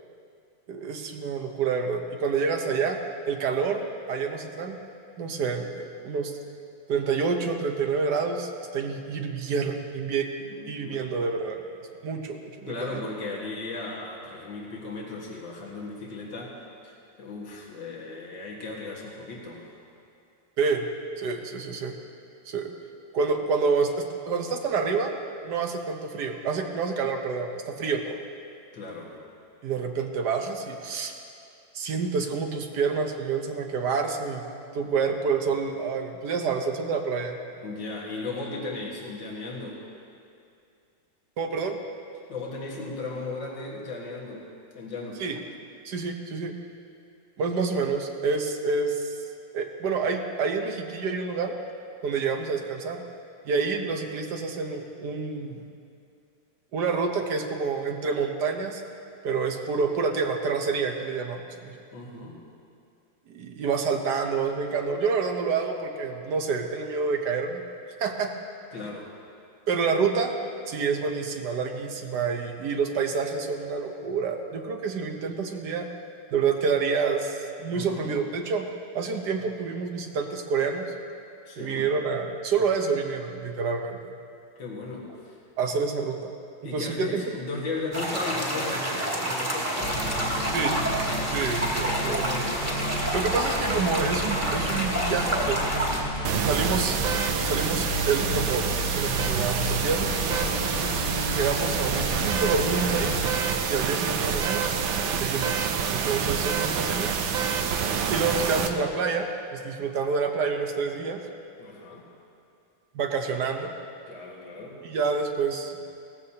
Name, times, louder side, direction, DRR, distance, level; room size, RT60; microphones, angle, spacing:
voice 1, 0.7-3.0 3.3-4.8 5.2-6.3 6.9-10.3 10.7-11.6 12.0-12.7 20.6-20.9 21.2-22.0 22.5-22.7 23.1-25.1 25.4-28.2 29.6-31.1 31.7-34.4 34.7-37.4 41.4-41.8 45.2-45.4 45.8-46.5 47.4-49.2 49.5-51.5 52.0-53.0 53.4-55.6 56.7-58.8 59.2-61.7 63.3-67.6 68.0-68.3 69.7-70.4 70.7-75.9 76.3-78.7 78.9-80.9 81.6-84.0 85.6-86.3 86.6-87.2 90.5-90.8 91.3-92.2 93.1-95.6 96.4-97.0 97.4-98.6 98.9-100.1 101.4-104.7 105.1-105.6 105.9-107.1 108.1-111.2 112.9-113.7 114.8-115.8, right 5 dB, 65° right, 4 dB, 1.4 m, -28 dB
voice 2, 10.5-11.1 12.7-19.7 28.7-29.1 37.5-39.8 42.3-44.5 44.7-45.2 61.9-62.4 68.7-69.1 77.7-78.2 81.5-81.9 84.6-85.4 86.6-90.6 92.0-92.6 100.6-101.0 106.2-106.5 111.6-112.1 114.1-114.8, left 3 dB, 75° left, -3 dB, 2.4 m, -36 dB
Stream of River Water, 87.9-96.0, right 1 dB, 10° right, 1.6 m, -28 dB
sound 1, 89.8-103.4, equal, 55° left, 2.7 m, -32 dB
sound 2, 96.2-108.7, right 6 dB, 85° right, 1.6 m, -27 dB
18.5 x 14.5 x 2.9 m, 2.5 s
omnidirectional pair, 2.1 m